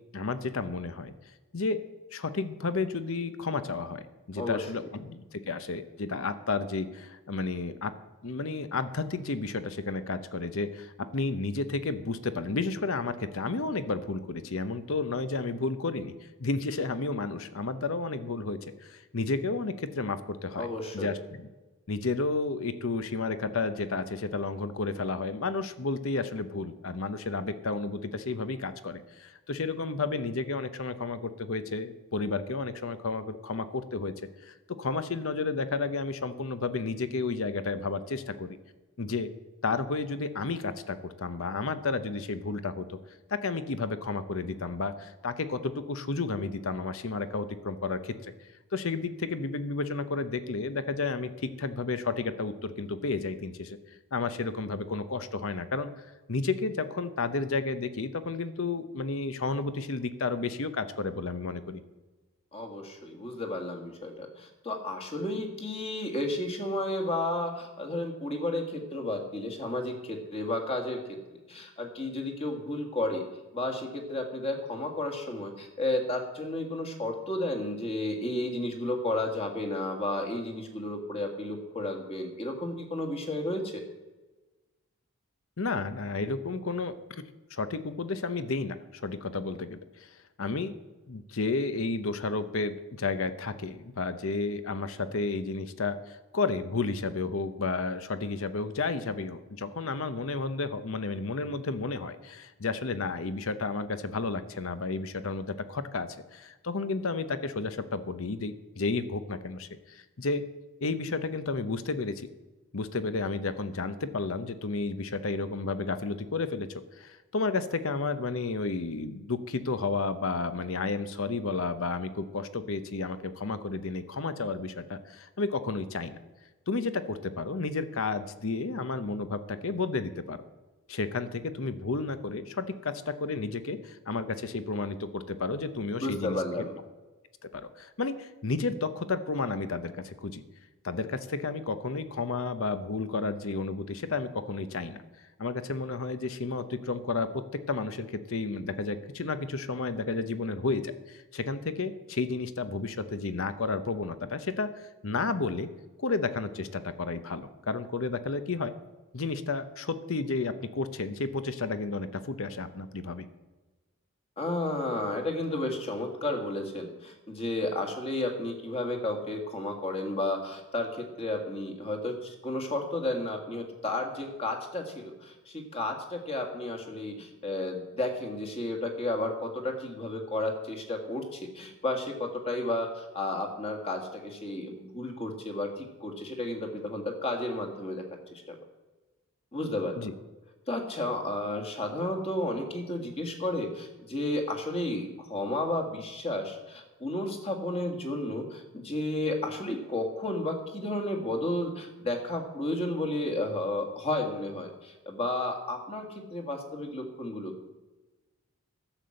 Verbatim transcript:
আমার যেটা মনে হয় যে সঠিকভাবে যদি ক্ষমা চাওয়া হয়, যেটা আসলে অবশ্যই। অন্তর থেকে আসে, যেটা আত্মার যেই মানে আত মানে আধ্যাত্মিক যে বিষয়টা সেখানে কাজ করে যে আপনি নিজে থেকে বুঝতে পারেন। বিশেষ করে আমার ক্ষেত্রে আমিও অনেকবার ভুল করেছি। এমন তো নয় যে আমি ভুল করিনি। দিন শেষে আমিও মানুষ। আমার দ্বারাও অনেক ভুল হয়েছে। নিজেকেও অনেক ক্ষেত্রে মাফ করতে হয়। যে অবশ্যই। আসলে নিজেরও একটু সীমারেখাটা যেটা আছে সেটা লঙ্ঘন করে ফেলা হয়। মানুষ বলতেই আসলে ভুল। আর মানুষের আবেগটা অনুভূতিটা সেইভাবেই কাজ করে। তো সেরকমভাবে নিজেকে অনেক সময় ক্ষমা করতে হয়েছে, পরিবারকেও অনেক সময় ক্ষমা কর ক্ষমা করতে হয়েছে। তো ক্ষমাশীল নজরে দেখার আগে আমি সম্পূর্ণভাবে নিজেকে ওই জায়গাটায় ভাবার চেষ্টা করি। যে তার হয়ে যদি আমি কাজটা করতাম বা আমার দ্বারা যদি সেই ভুলটা হতো, তাকে আমি কিভাবে ক্ষমা করে দিতাম বা তাকে কতটুকু সুযোগ আমি দিতাম আমার সীমারেখা অতিক্রম করার ক্ষেত্রে। তো সেই দিক থেকে বিবেক বিবেচনা করে দেখলে দেখা যায় আমি ঠিকঠাকভাবে সঠিক একটা উত্তর কিন্তু পেয়ে যাই দিন শেষে। আমার সেরকমভাবে কোনো কষ্ট হয় না। কারণ নিজেকে যখন তাদের জায়গায় দেখি তখন কিন্তু মানি সহানুভূতিশীল দিকটা আরো বেশিও কাজ করে বলে আমি মনে করি। অবশ্যই বুঝতে পারলাম বিষয়টা। তো আসলেই কি এ সেই সময়ে বা আ ধরেন পরিবারের ক্ষেত্র বাদ দিলে সামাজিক ক্ষেত্রে বা কাজের ক্ষেত্রে আর কি যদি কেউ ভুল করে বা সেক্ষেত্রে আপনি তাকে ক্ষমা করার সময় অ্যা তার জন্যই কোনো শর্ত দেন যে এই, এই জিনিসগুলো করা যাবে না বা এই জিনিসগুলোর উপরে আপনি লক্ষ্য রাখবেন। এরকম কি কোনো বিষয় রয়েছে? না, না এরকম কোনো সঠিক উপদেশ আমি দেই না, সঠিক কথা বলতে গেলে। আমি যে এই দোষারোপের জায়গায় থাকে বা যে আমার সাথে এই জিনিসটা করে ভুল হিসাবে হোক বা সঠিক হিসাবে হোক, যা হিসাবেই হোক। যখন আমার মনে মধ্যে হ মানে মানে মনের মধ্যে মনে হয় যে আসলে না এই বিষয়টা আমার কাছে ভালো লাগছে না বা এই বিষয়টার মধ্যে একটা খটকা আছে। তখন কিন্তু আমি তাকে সোজাসাপটা বলেই দেই, যেই হোক না কেন সে। যে এই বিষয়টা কিন্তু আমি বুঝতে পেরেছি। বুঝতে পেরে আমি যখন জানতে পারলাম যে তুমি এই বিষয়টা এরকমভাবে গাফিলতি করে ফেলেছো। তোমার কাছ থেকে আমার মানি ওই দুঃখিত হওয়া বা মানি I am sorry বলা বা আমি খুব কষ্ট পেয়েছি, আমাকে ক্ষমা করে দিন, এই ক্ষমা চাওয়ার বিষয়টা আমি কখনোই চাই না। তুমি যেটা করতে পারো নিজের কাজ দিয়ে আমার মনোভাবটাকে বদলে দিতে পারো। সেখান থেকে তুমি ভুল না করে সঠিক কাজটা করে নিজেকে আমার কাছে সেই প্রমাণিত করতে পারো যে তুমিও সেই বুঝতে জিনিস থেকে পারলাম। বুঝতে পারো। মানে নিজের দক্ষতার প্রমাণ আমি তাদের কাছে খুঁজি। তাদের কাছ থেকে আমি কখনোই ক্ষমা বা ভুল করার যে অনুভূতি সেটা আমি কখনোই চাই না। আমার কাছে মনে হয় যে সীমা অতিক্রম করা প্রত্যেকটা মানুষের ক্ষেত্রেই দেখা যায় কিছু না কিছু সময় দেখা যায় জীবনের হয়ে যায়। সেখান থেকে সেই জিনিসটা ভবিষ্যতে যে না করার প্রবণতাটা সেটা না বলে করে দেখানোর চেষ্টাটা করাই ভালো। কারণ করে দেখালে কি হয়? জিনিসটা সত্যি যে আপনি করছেন সেই প্রচেষ্টাটা কিন্তু অনেকটা ফুটে আসে আপনা আপনি ভাবেই। আ এটা কিন্তু বেশ চমৎকার বলেছেন যে, আসলেই আপনি কিভাবে কাউকে ক্ষমা করেন বা তার ক্ষেত্রে আপনি হয়তো স কোনো শর্ত দেন না। আপনি হয়তো তার যে কাজটা ছিল, সেই কাজটাকে আপনি আসলেই অ্যা দেখেন যে সে ওটাকে আবার কতটা ঠিকভাবে করার চেষ্টা করছে বা সে কতটাই বা আ আপনার কাজটাকে সে ভুল করছে বা ঠিক করছে, সেটা কিন্তু আপনি তখন তার কাজের মাধ্যমে দেখার চেষ্টা করেন। বুঝতে জি। পারলাম। তো আচ্ছা আ সাধারণত অনেকেই তো জিজ্ঞেস করে যে আসলেই ক্ষমা বা বিশ্বাস পুনর্স্থাপনের জন্য যে আসলেই কখন বা কি ধরনের বদল দেখা প্রয়োজন বলে আ হয় মনে হয়? বা আপনার ক্ষেত্রে বাস্তবিক লক্ষণগুলো কি?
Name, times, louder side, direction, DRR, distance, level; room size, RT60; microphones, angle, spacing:
voice 1, 0.1-1.1 1.5-1.8 2.1-7.9 8.2-16.1 16.4-20.7 20.9-21.5 21.9-34.1 34.4-38.6 39.0-39.3 39.6-43.0 43.3-48.3 48.7-53.8 54.1-55.9 56.3-61.8 85.6-86.9 87.5-90.8 91.1-110.4 110.8-112.3 112.7-126.2 126.7-130.4 130.9-136.7 137.4-140.4 140.8-145.0 145.4-147.3 147.7-155.7 156.0-158.7 159.1-163.3 190.0-190.1, left 3 dB, 70° left, 12 dB, 0.8 m, -32 dB
voice 2, 4.4-4.9 20.6-21.1 62.5-71.0 71.5-73.2 73.5-83.8 136.0-136.7 164.4-188.6 189.5-190.0 190.7-207.5, left 1 dB, 25° left, 2 dB, 1.7 m, -32 dB
11.5 x 7.1 x 7.6 m, 1.2 s
head